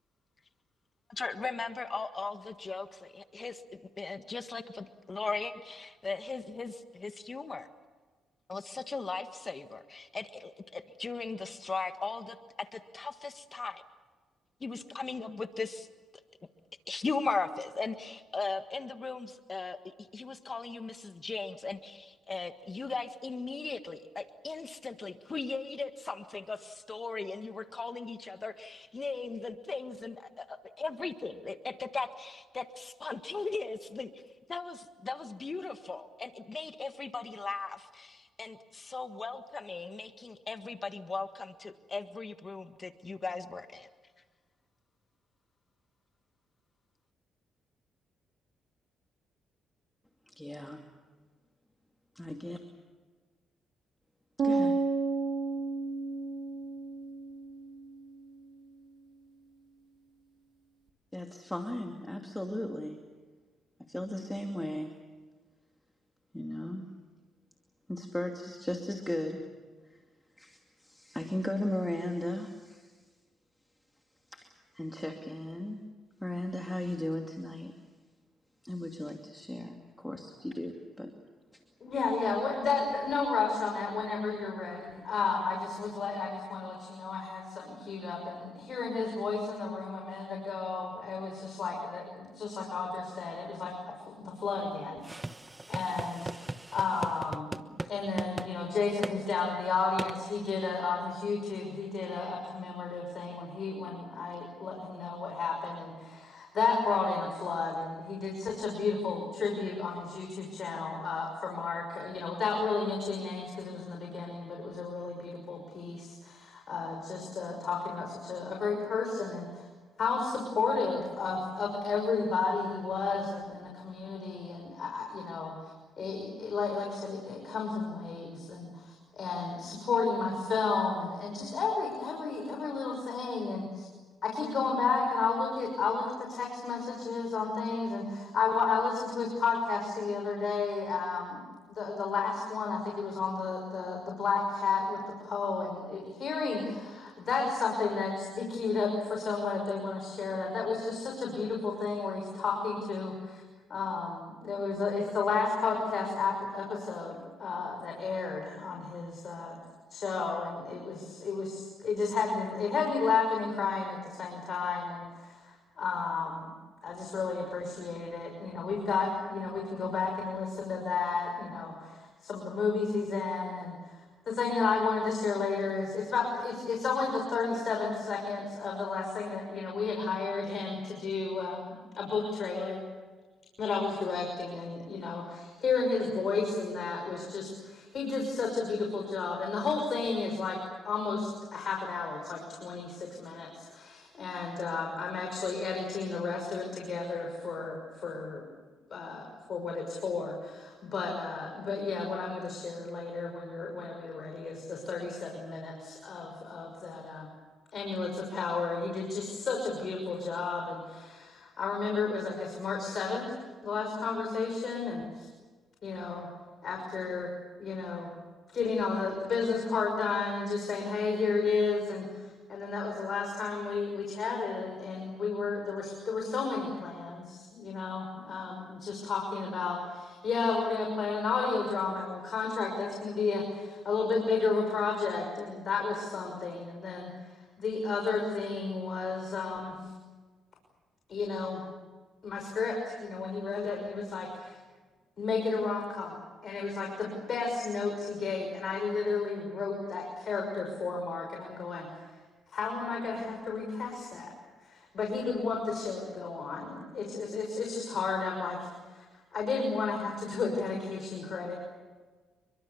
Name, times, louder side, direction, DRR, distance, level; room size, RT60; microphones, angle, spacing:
voice 1, 1.1-7.7 8.5-13.8 14.6-15.9 16.9-34.2 34.5-43.9, left 4 dB, 35° left, 9 dB, 1.6 m, -38 dB
voice 2, 50.3-50.8 52.2-52.6 54.4-54.8 61.1-63.0 63.9-65.0 66.3-66.9 67.9-69.5 70.4-73.0 74.3-74.5 74.7-75.9 76.2-77.8 78.6-81.1, left 1 dB, 5° left, 3 dB, 2.6 m, -36 dB
sound 1, 54.4-58.3, right 3 dB, 55° right, 6.9 m, -32 dB
voice 3, 81.8-93.7 94.0-95.0 95.7-97.6 97.9-119.7 120.0-133.9 134.2-141.4 141.7-153.4 153.7-159.5 159.9-166.5 166.8-174.0 174.3-182.8 183.6-190.6 190.8-198.4 198.9-207.3 207.7-215.3 215.8-216.3 216.6-217.3 217.6-218.1 218.5-237.3 237.6-239.7 241.1-241.6 242.2-244.6 245.2-246.2 246.4-251.9 252.5-254.3 254.6-259.1 259.3-261.6, left 4 dB, 55° left, 1 dB, 5.9 m, -32 dB
sound 2, 95.0-97.9 98.2-98.5 99.0-99.2 100.0-100.2, right 2 dB, 15° right, 1.2 m, -38 dB
29.5 x 24.0 x 7.1 m, 1.4 s
cardioid pair, 90°, 0 cm